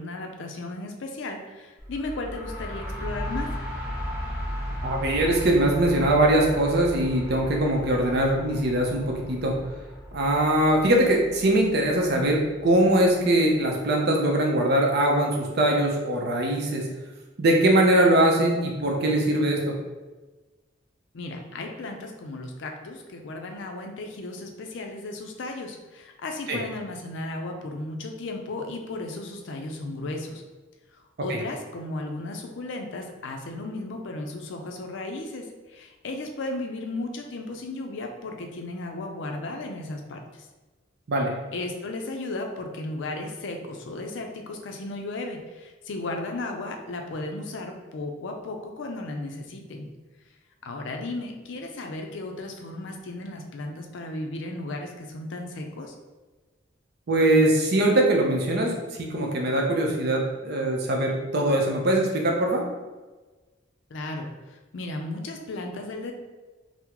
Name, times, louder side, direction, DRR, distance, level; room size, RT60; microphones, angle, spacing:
voice 1, 0.0-3.5 21.1-30.4 30.9-40.5 41.5-49.9 50.6-55.9 63.9-66.1, left 2 dB, 65° left, 3 dB, 0.4 m, -35 dB
sound 1, 1.8-13.4, equal, 5° right, 1.2 m, -36 dB
voice 2, 4.8-9.6 10.1-16.9 17.4-19.8 26.5-26.6 31.3-31.4 41.1-41.3 57.1-62.6, right 1 dB, 55° right, 0 dB, 0.6 m, -22 dB
3.5 x 2.0 x 2.9 m, 1.2 s
head